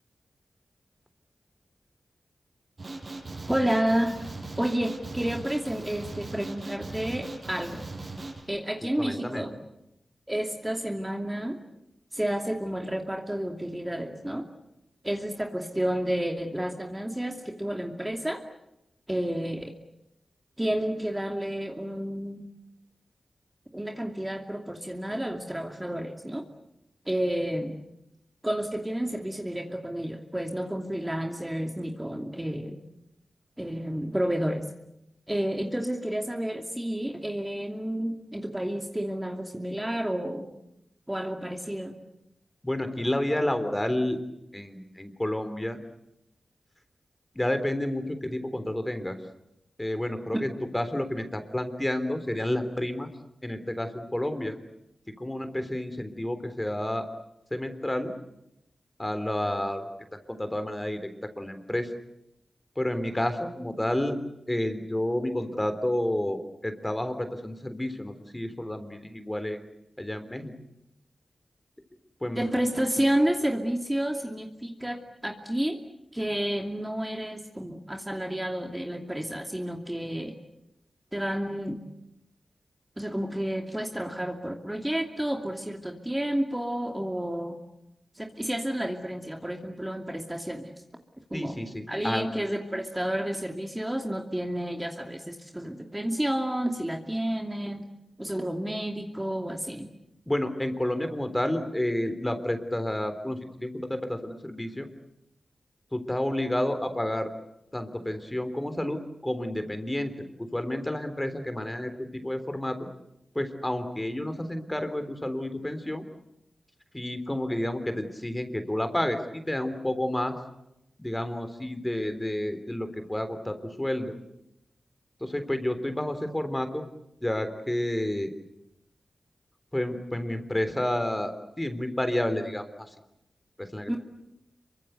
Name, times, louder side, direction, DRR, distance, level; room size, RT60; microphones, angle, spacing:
Male speech man speaking, 2.8-8.4, right 2 dB, 50° right, 7.8 m, -39 dB
voice 1, 3.5-4.2 4.6-7.8 8.5-9.6 10.3-11.6 12.1-14.5 15.0-18.4 19.1-19.7 20.6-22.4 23.7-26.5 27.0-27.8 28.4-32.8 33.6-34.7 35.3-40.5 41.1-42.0 72.3-75.8 76.1-80.3 81.1-81.8 83.0-87.6 88.1-90.7 91.3-91.6 91.9-97.8 98.2-99.9 133.9-134.0, right 1 dB, 10° right, 3 dB, 2.6 m, -30 dB
voice 2, 8.8-9.4 42.6-44.2 44.5-45.8 47.4-49.2 49.8-53.1 53.4-54.6 55.2-57.0 57.5-58.1 59.0-59.9 60.3-61.9 62.8-64.2 64.5-69.6 70.0-70.5 72.2-72.5 91.3-92.3 100.3-104.9 105.9-107.3 107.7-112.8 113.4-116.0 116.9-120.4 121.0-124.1 125.2-126.9 127.2-128.3 129.7-132.7 133.6-134.0, left 1 dB, 15° left, 9 dB, 3.6 m, -30 dB
27.0 x 24.0 x 8.1 m, 0.83 s
cardioid pair, 60°, 0 cm